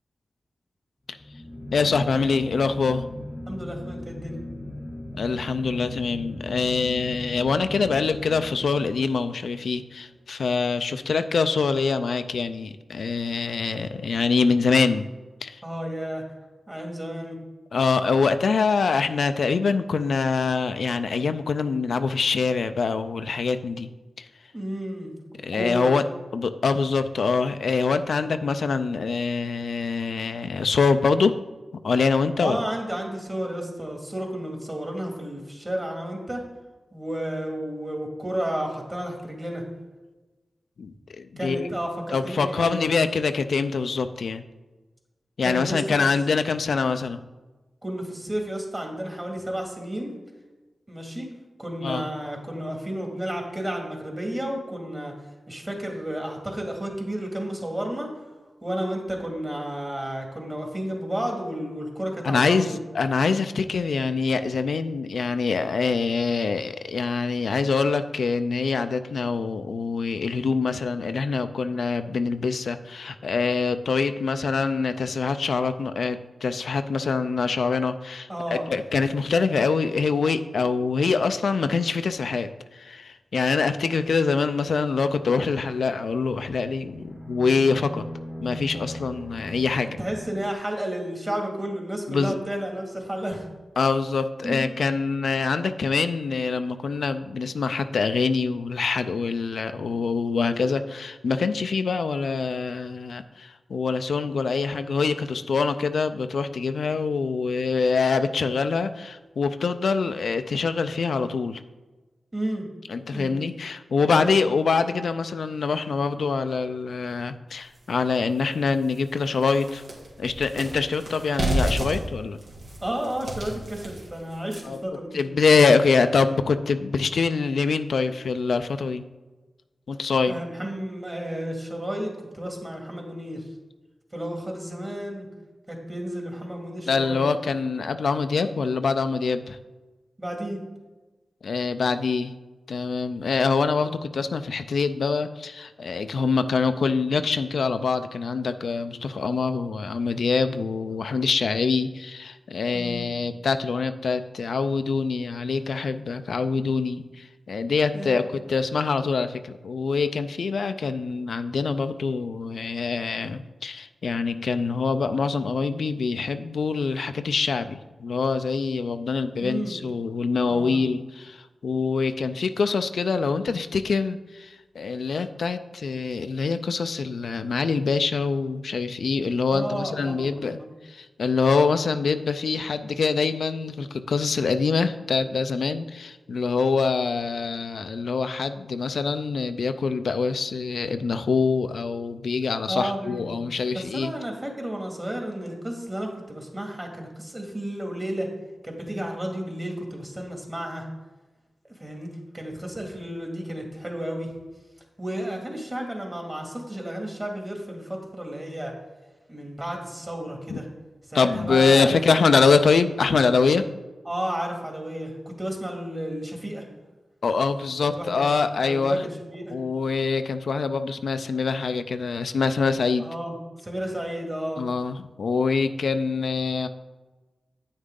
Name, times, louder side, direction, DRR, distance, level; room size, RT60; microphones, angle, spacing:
sound 1, 1.1-9.5, left 1 dB, 15° left, 0.6 m, -38 dB
voice 1, 1.7-3.0 5.2-15.1 15.4-15.6 17.7-23.9 24.2-24.3 25.4-26.0 26.3-31.4 31.8-32.6 40.8-41.7 42.1-44.4 45.4-47.2 51.8-52.1 62.2-88.0 88.4-89.9 92.1-92.4 93.8-111.6 112.9-119.8 120.2-122.4 124.6-124.8 125.1-129.0 129.9-130.4 136.9-139.6 141.4-142.3 142.7-158.2 158.5-180.6 180.9-194.1 210.5-210.6 211.1-213.6 217.2-219.1 219.5-223.1 224.6-226.7, left 4 dB, 80° left, 10 dB, 0.4 m, -24 dB
voice 2, 3.5-4.4 15.6-16.2 16.7-17.4 24.5-25.1 25.5-25.9 32.4-36.5 36.9-39.6 41.4-43.1 45.4-45.8 47.8-50.1 50.9-51.3 51.6-55.2 55.5-58.1 58.6-62.8 78.3-78.7 90.0-93.5 94.4-94.7 112.3-112.7 113.0-113.4 114.1-114.4 122.8-125.2 130.3-133.5 134.1-135.3 135.7-137.3 140.2-140.6 152.7-153.1 157.9-158.3 169.4-169.8 170.5-170.8 179.5-180.7 192.7-193.4 193.7-198.3 198.6-200.8 201.8-204.3 205.0-208.7 209.3-210.7 211.1-212.5 214.1-216.7 218.0-219.0 219.3-219.5 223.0-223.3 223.6-224.6, right 1 dB, 30° right, 1 dB, 2.1 m, -32 dB
sound 2, 86.1-90.5, equal, 10° right, 1.0 m, -39 dB
sound 3, 117.7-117.8 118.3-118.4 118.8-124.9, right 1 dB, 80° right, 1.8 m, -31 dB
8.7 x 6.4 x 3.8 m, 1.2 s
cardioid pair, 45°, 0 cm